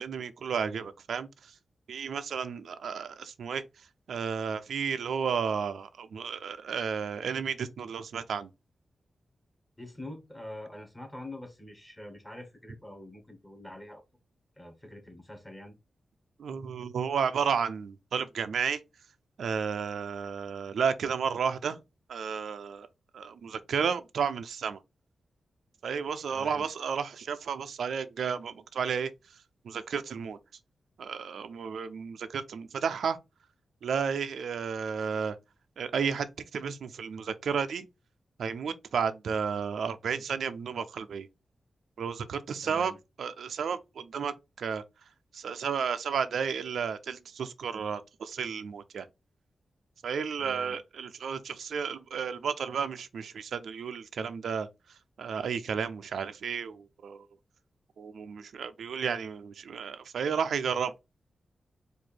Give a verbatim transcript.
الانمي كله هيعجبك، فاهم؟ في مثلا آه، اسمه ايه، آه في اللي هو آه انمي ديث نوت، لو سمعت عنه. ديس نوت، آه انا سمعت عنه بس مش مش عارف فكرته، او ممكن تقول لي عليها اكتر. آه فكره المسلسل يعني. آه، هو عبارة عن طالب جامعي آه لا كده مرة واحدة آه آه، مذكرة بتقع من السماء. فايه بص راح تمام. بص راح شافها، بص عليها، جا مكتوب عليها ايه؟ مذكرة الموت. آه، م- مذكرة الم- فتحها، لا ايه آه، اي حد تكتب اسمه في المذكرة دي هيموت بعد آه، أربعين ثانية من النوبة القلبية. ولو ذكرت السبب تمام. آه، سبب قدامك آه، س- سبع سبع دقايق إلا تلت تذكر آه، تفاصيل الموت يعني. فايه ال- تمام. الش- الشخصية البطل بقى مش مش بيصدق، يقول الكلام ده آه، أي كلام، مش عارف ايه و- ومش بيقول يعني، مش فايه راح يجرب.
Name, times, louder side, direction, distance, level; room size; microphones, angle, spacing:
voice 1, 0.0-1.6 1.9-8.5 16.4-18.8 19.4-21.8 22.1-22.9 23.1-24.8 25.8-30.4 31.0-33.2 33.8-35.4 35.8-37.9 38.4-41.3 42.0-42.9 43.2-44.8 45.3-49.1 50.0-57.3 58.0-60.9, right 6 dB, 90° right, 0.5 m, -32 dB
voice 2, 9.8-14.0 14.6-15.8 26.3-26.7 42.6-43.0 50.4-50.8, left 1 dB, 10° left, 1.5 m, -45 dB
4.7 x 2.6 x 4.1 m
wide cardioid pair, 145°, 0 cm